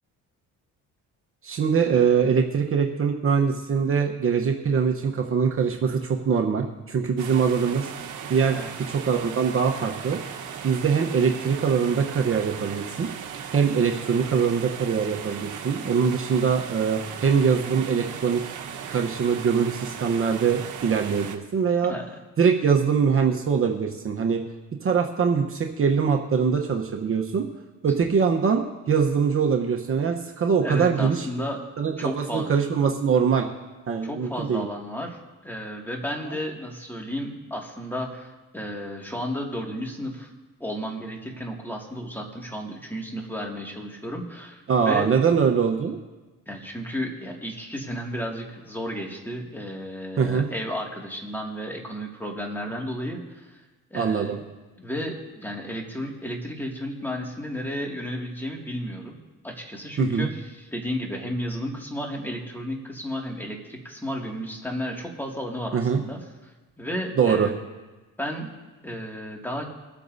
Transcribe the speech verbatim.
Şimdi e, elektrik elektronik mühendisliğinde gelecek planı için kafanın karışması çok normal. Çünkü bizim alanımız diğer birçok alandan daha farklı. Bizde hem elektrik alanında kariyer yapabilirsin, hem elektronik alanında kariyer yapabilirsin. Onun dışında e, hem yazılım elektronik karışımı gömülü sistemlerde ilerleyebilirsin veya direkt yazılım mühendisi olabilirsin. Hani bir taraftan yüksek gerilim hatlarında çalışabiliyorsun. Öteki yandan yazılımcı olabiliyorsun. Yani skala o kadar Evet, geniş ki aslında insanın çok kafasının fazla karışmaması normal. Yani çok mümkün fazla değil. alan var. Ee, ve ben de nasıl söyleyeyim aslında e, şu anda dördüncü sınıf olmam gerekirken okulu aslında uzattım. Şu anda üçüncü sınıfı vermeye çalışıyorum. Aa, Ve neden öyle oldu? yani çünkü yani ilk iki senem birazcık zor geçti. Hı Ee, hı, ev arkadaşından ve ekonomik problemlerden dolayı. Ee, anladım. ve yani elektrik, elektrik elektronik mühendisliğinde nereye yönelebileceğimi bilmiyorum açıkçası. Hı hı, Çünkü dediğin gibi hem yazılım kısmı var, hem elektronik kısmı var, hem elektrik kısmı var, gömülü sistemlerle çok fazla alanı var hı hı. aslında. Ve e, Doğru. ben e, daha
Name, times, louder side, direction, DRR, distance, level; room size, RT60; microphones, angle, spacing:
voice 1, 1.4-7.9 8.3-8.6 8.9-10.2 10.6-13.1 13.5-18.5 18.9-21.9 22.4-24.4 24.8-27.5 27.8-31.3 31.8-33.5 33.9-34.7 36.3-36.4 44.7-46.0 50.2-50.5 53.9-54.4 60.0-60.3 65.7-66.0 67.2-67.5, right 6 dB, 40° right, 2 dB, 1.1 m, -23 dB
sound 1, 7.2-21.4, right 7 dB, 65° right, 1.3 m, -37 dB
voice 2, 21.8-22.2 30.6-31.6 32.0-32.5 34.0-40.3 40.6-45.1 46.5-53.6 53.9-54.4 54.8-59.2 59.4-66.5 66.8-67.5 68.2-68.5 68.8-69.7, equal, 5° left, -1 dB, 2.2 m, -33 dB
23.5 x 8.4 x 2.7 m, 1.2 s
cardioid pair, 105°, 33 cm